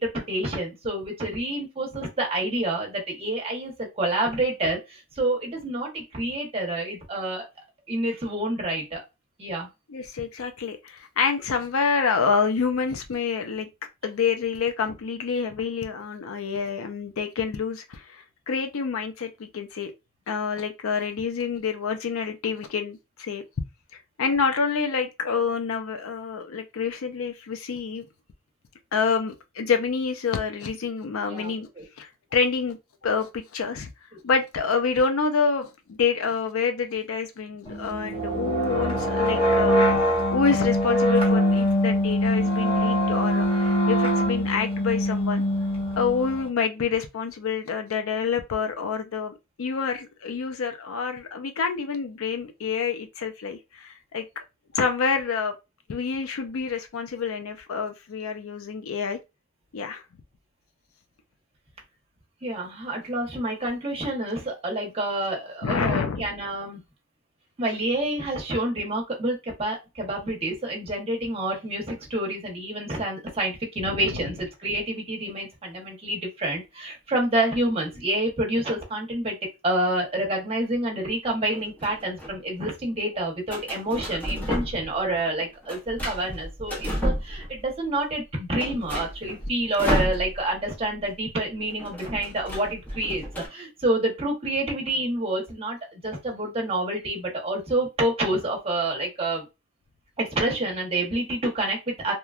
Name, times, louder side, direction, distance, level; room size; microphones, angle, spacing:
voice 1, 0.0-7.5 7.9-9.0 9.4-9.7 31.3-31.8 62.4-66.8 67.6-79.4 79.6-99.5 100.2-102.1, right 1 dB, 30° right, 0.9 m, -28 dB
voice 2, 9.9-13.7 14.0-19.9 20.3-23.4 24.2-28.1 28.9-31.7 32.0-32.8 33.0-33.9 34.2-40.0 40.3-45.4 46.0-54.4 54.7-55.5 55.9-59.2 59.7-60.0 65.6-66.2 73.9-74.2, left 5 dB, 75° left, 0.5 m, -27 dB
sound 1, 37.7-46.4, equal, 25° left, 1.1 m, -23 dB
break through blocked door, 81.5-82.3 83.5-85.0 85.3-87.8 88.1-88.2 88.5-90.7 90.9-91.1 91.4-93.5, equal, 10° left, 0.7 m, -31 dB
3.0 x 2.2 x 2.3 m
head